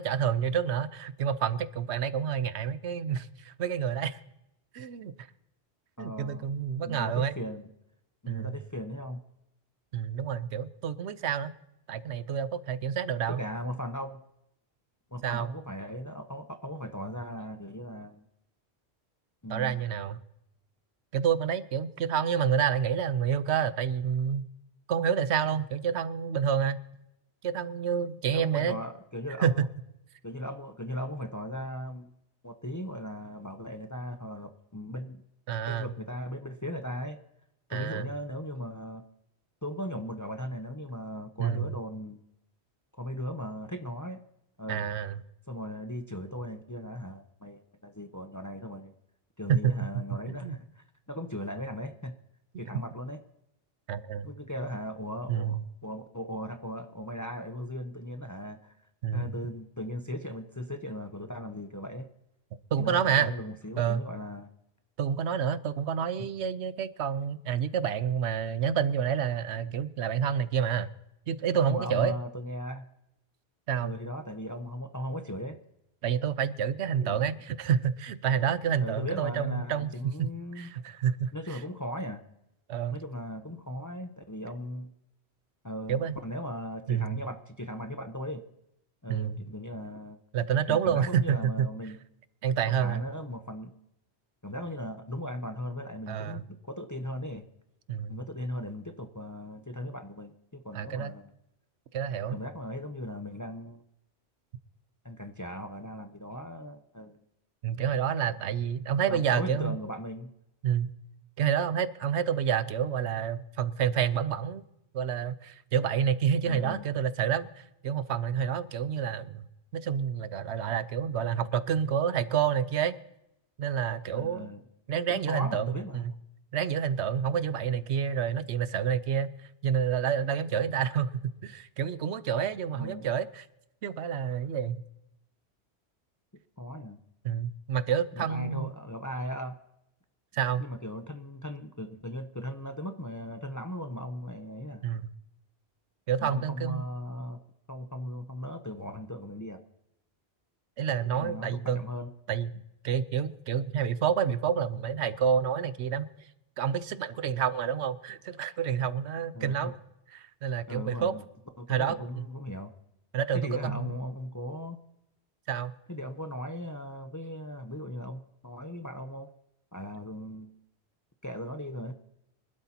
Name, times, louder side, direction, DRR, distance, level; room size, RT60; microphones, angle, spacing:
voice 1, 0.0-4.2 4.7-5.2 6.0-7.4 8.3-8.5 9.9-11.5 11.9-13.4 15.2-15.5 19.5-20.2 21.1-24.4 24.9-26.8 27.4-28.8 29.4-29.7 35.5-35.9 37.7-38.1 41.4-41.7 44.7-45.1 49.5-49.7 50.3-50.5 53.9-54.3 55.3-55.6 59.0-59.3 62.7-63.3 63.8-64.0 65.0-70.9 71.3-72.2 73.7-73.9 76.0-79.9 80.2-80.3 80.6-81.6 82.7-83.0 85.9-86.2 86.9-87.2 89.1-89.4 90.3-91.7 92.4-93.0 96.1-96.4 97.9-98.2 100.7-101.1 101.9-102.4 107.6-109.8 110.6-110.9 111.4-114.6 114.9-119.4 119.7-122.9 123.6-124.5 124.9-126.1 126.5-129.3 129.6-133.4 133.8-134.8 137.2-138.7 140.3-140.6 144.8-145.1 146.1-146.8 150.8-151.8 152.3-152.5 152.8-156.1 156.6-159.7 160.1-161.1 161.7-162.3 163.1-164.0 165.5-165.7, right 8 dB, 85° right, 15 dB, 1.0 m, -29 dB
voice 2, 6.0-6.4 6.9-7.7 8.2-9.2 13.3-14.2 15.1-18.2 19.4-19.8 28.3-29.7 30.2-32.1 32.4-35.2 35.7-37.2 37.7-39.0 39.6-42.2 43.0-44.2 44.6-44.8 45.5-48.9 49.4-52.1 52.6-53.2 54.2-58.8 59.1-62.1 62.8-64.5 66.2-66.3 71.7-72.9 73.8-75.6 78.8-80.7 81.3-82.2 82.9-84.9 85.6-88.4 89.0-90.2 90.7-92.0 92.7-93.7 94.4-97.5 98.1-101.3 102.3-103.8 105.0-107.2 109.1-110.3 116.4-116.9 124.1-124.6 125.1-126.1 127.7-127.8 132.7-133.1 136.6-137.0 138.1-139.6 140.6-144.8 146.2-147.4 147.7-149.6 151.1-152.1 159.3-159.7 160.7-161.2 161.6-162.7 163.3-164.8 165.9-169.3 169.7-170.5 171.2-171.9, equal, 20° left, 7 dB, 0.5 m, -38 dB
24.0 x 12.0 x 2.8 m, 0.84 s
omnidirectional pair, 1.1 m